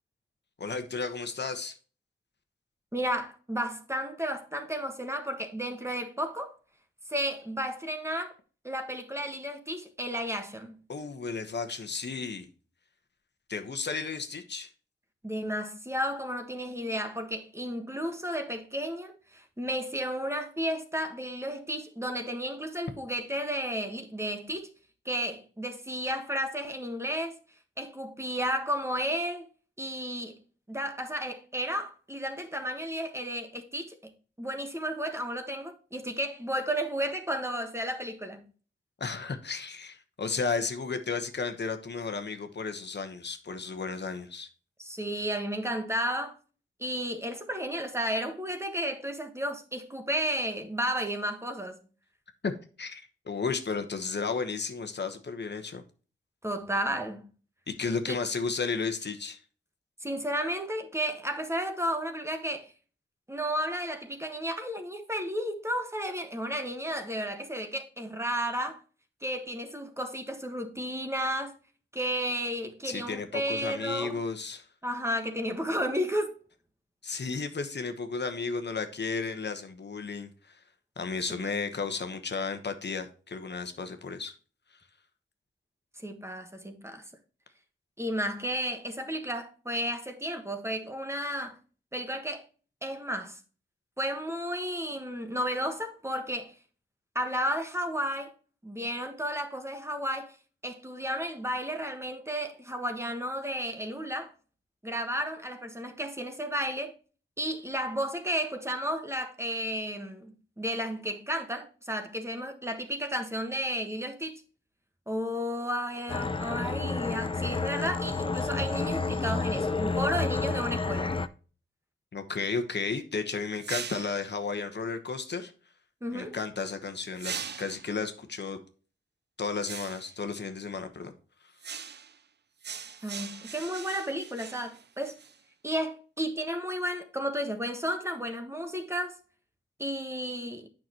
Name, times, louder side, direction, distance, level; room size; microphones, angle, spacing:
voice 1, 0.6-1.7 10.9-12.5 13.5-14.7 39.0-44.5 52.4-52.5 52.8-55.8 57.7-59.4 72.8-74.7 77.0-80.6 81.0-84.3 122.1-125.5 126.1-128.6 129.4-131.1, left 4 dB, 60° left, 1.1 m, -33 dB
voice 2, 2.9-6.5 7.1-8.3 8.6-10.8 15.2-24.7 25.0-27.4 27.8-29.5 29.8-30.4 30.7-34.0 34.4-38.4 44.8-46.4 46.8-51.8 56.4-57.2 58.1-58.2 60.0-62.7 63.3-68.8 69.2-71.5 71.9-74.2 74.8-76.4 81.3-81.5 86.0-87.0 88.0-91.6 91.9-92.5 92.8-93.4 94.0-96.5 97.1-98.3 98.6-100.4 100.6-104.3 104.8-106.9 107.4-110.3 110.6-114.4 115.1-121.1 126.0-126.4 133.0-135.1 135.6-139.2 139.8-140.7, equal, 15° right, 1.3 m, -33 dB
sound 1, 116.1-121.3, left 3 dB, 25° left, 0.5 m, -30 dB
sound 2, 123.6-124.3 127.1-127.9 129.6-130.1 131.6-132.2 132.6-135.4, right 7 dB, 60° right, 0.5 m, -40 dB
9.2 x 6.0 x 2.9 m
wide cardioid pair, 90°, 20 cm